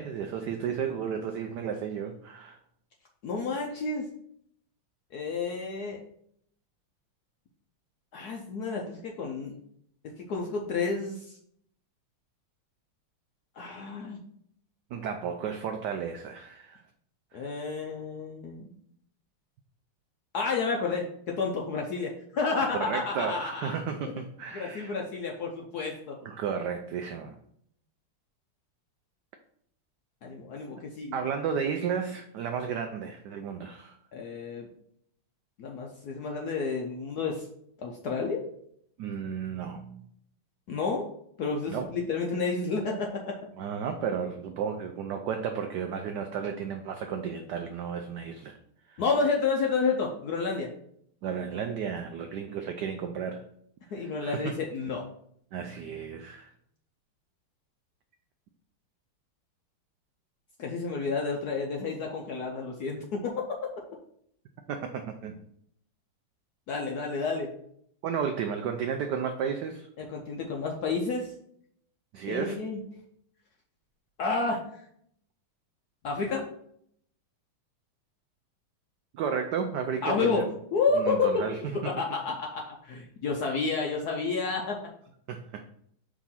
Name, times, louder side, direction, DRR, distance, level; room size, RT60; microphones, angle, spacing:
voice 1, 0.0-2.6 14.9-16.8 17.3-17.7 22.7-24.9 26.2-27.3 31.1-34.0 39.0-40.1 41.7-41.9 43.6-48.6 48.9-49.0 51.2-53.5 54.0-54.6 55.5-56.5 64.7-65.4 68.0-69.9 72.1-72.6 79.1-80.4 80.9-81.9 85.3-85.8, right 7 dB, 90° right, 6 dB, 0.9 m, -33 dB
voice 2, 3.2-4.1 5.1-6.0 8.1-9.6 10.0-11.4 13.6-14.2 17.3-18.7 20.3-23.8 24.5-26.2 30.2-31.2 34.1-34.7 35.6-37.4 37.8-38.4 40.7-41.1 41.4-43.4 49.0-50.7 53.9-55.1 60.6-63.8 66.7-67.5 70.0-71.3 72.3-72.8 74.2-74.6 76.0-76.4 80.0-80.5 80.7-81.4 81.7-84.8, left 4 dB, 70° left, 0 dB, 0.9 m, -30 dB
5.0 x 3.6 x 5.6 m, 0.69 s
omnidirectional pair, 2.4 m